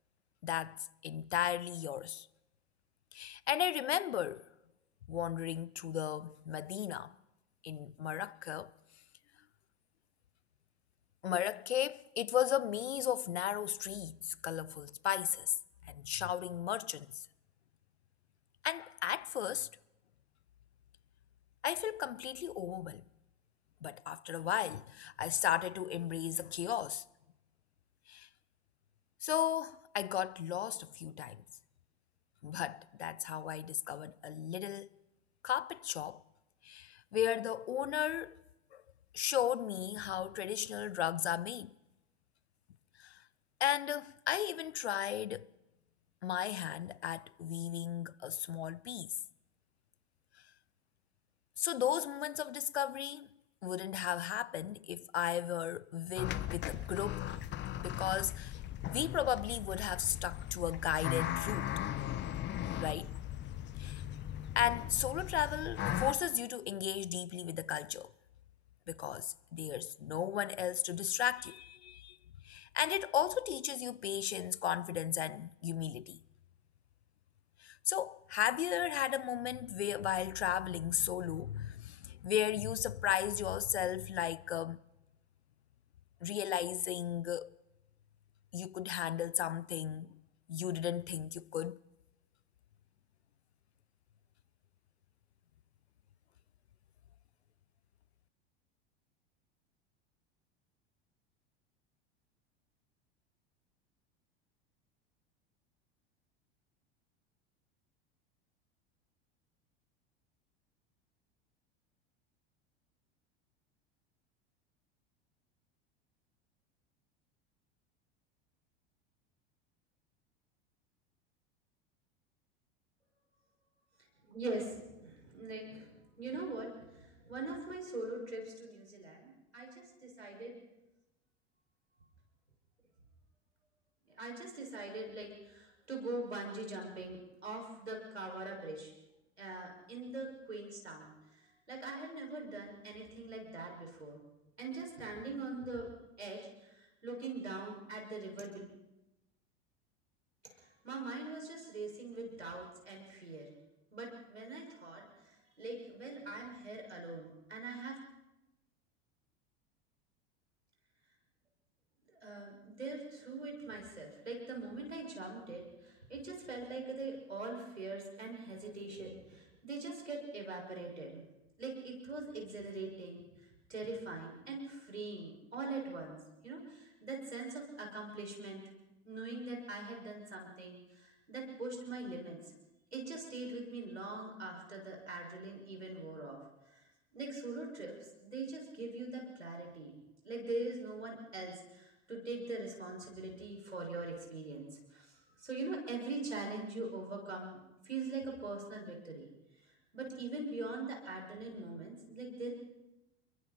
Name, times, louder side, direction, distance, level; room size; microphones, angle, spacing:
voice 1, 0.4-2.3 3.1-4.4 5.1-7.1 7.6-8.7 11.2-15.5 15.8-17.3 18.6-19.7 21.6-23.0 23.8-27.0 28.1-28.3 29.2-31.4 32.4-34.9 35.4-36.2 36.6-38.4 38.7-38.8 39.1-41.8 43.0-43.2 43.6-45.5 46.2-49.1 51.6-53.3 53.6-57.3 57.8-58.6 58.9-61.7 62.8-63.1 63.8-64.0 64.6-68.1 68.9-72.2 72.4-76.2 77.6-84.8 86.2-87.5 88.5-90.1 90.5-91.8, left 11 dB, 75° left, 0.6 m, -35 dB
sound 1, 56.2-66.1, left 12 dB, 35° left, 1.1 m, -38 dB
voice 2, 124.3-130.5 134.1-138.9 139.4-141.1 141.7-144.2 144.6-145.9 146.2-148.6 150.8-153.5 153.9-158.0 162.2-171.2 171.6-173.3 173.7-176.2 176.4-178.6 179.0-182.4 182.9-186.4 186.7-186.8 187.1-187.9 188.2-190.0 190.2-197.6 197.8-199.3 199.9-202.5, right 2 dB, 85° right, 6.5 m, -42 dB
30.0 x 22.5 x 4.4 m
figure-of-eight pair, 80°, 33 cm